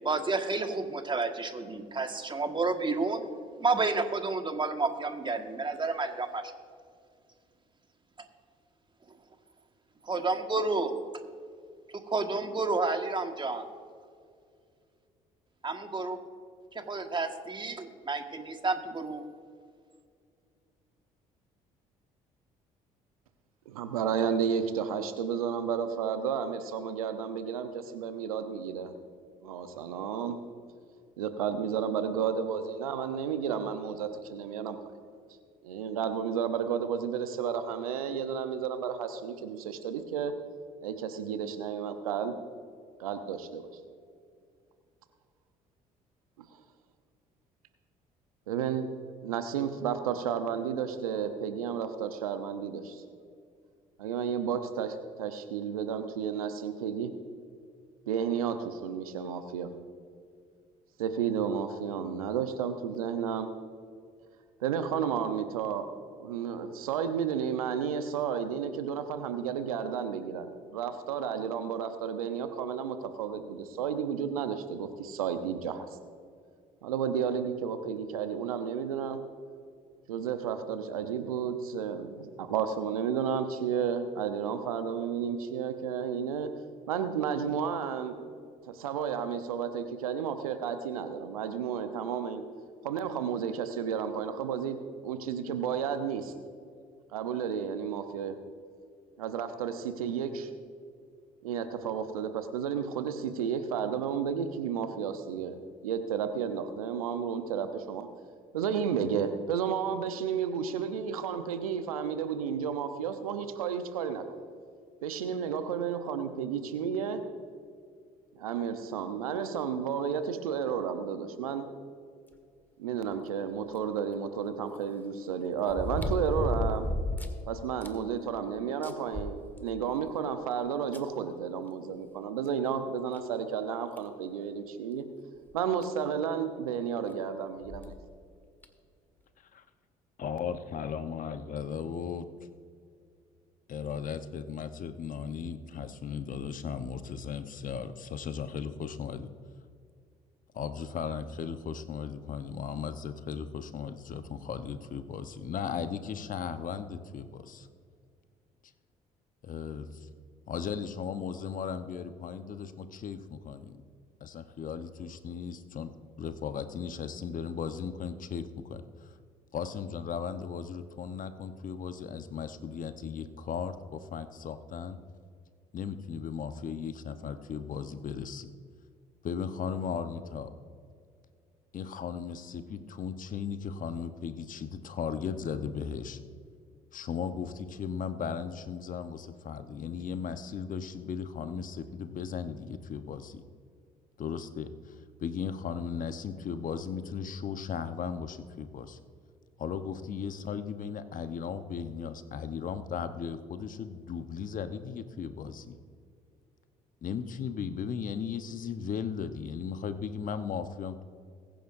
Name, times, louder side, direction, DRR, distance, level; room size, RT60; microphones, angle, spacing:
voice 1, 0.0-3.2 3.6-6.4 10.1-10.9 11.9-13.7 15.6-16.2 16.7-19.2, right 3 dB, 25° right, 6 dB, 1.7 m, -30 dB
voice 2, 23.7-28.9 29.4-30.4 31.2-34.8 35.6-40.3 40.8-42.3 43.0-43.6 48.5-48.9 49.2-53.0 54.0-57.1 58.1-59.7 61.0-63.5 64.6-65.9 66.2-75.9 76.8-79.2 80.1-86.5 86.9-88.2 88.7-92.4 92.8-94.8 95.0-96.3 97.1-98.3 99.2-100.5 101.4-105.6 105.8-108.1 108.5-114.4 115.0-117.2 118.4-121.7 122.8-126.9 127.5-135.0 135.5-137.9, right 7 dB, 85° right, 9 dB, 0.8 m, -32 dB
sound 1, 123.7-123.8 125.7-127.4 127.8-127.9 128.4-128.5 128.8-129.9 130.9-131.0 132.5-132.6 133.1-133.2 134.0-134.2 135.5-135.6 135.8-135.9 137.6-137.9 138.6-138.7, left 1 dB, 10° left, 1.7 m, -32 dB
voice 3, 140.2-142.3 143.7-149.3 150.5-157.7 159.4-160.1 160.5-163.8 164.2-165.9 166.2-169.2 169.5-175.0 175.7-178.5 179.2-180.5 181.7-186.2 186.9-193.4 194.2-199.0 199.6-205.8 207.0-211.0, left 7 dB, 50° left, 10 dB, 1.0 m, -36 dB
22.0 x 10.0 x 2.6 m, 2.2 s
hypercardioid pair, 55°, 18 cm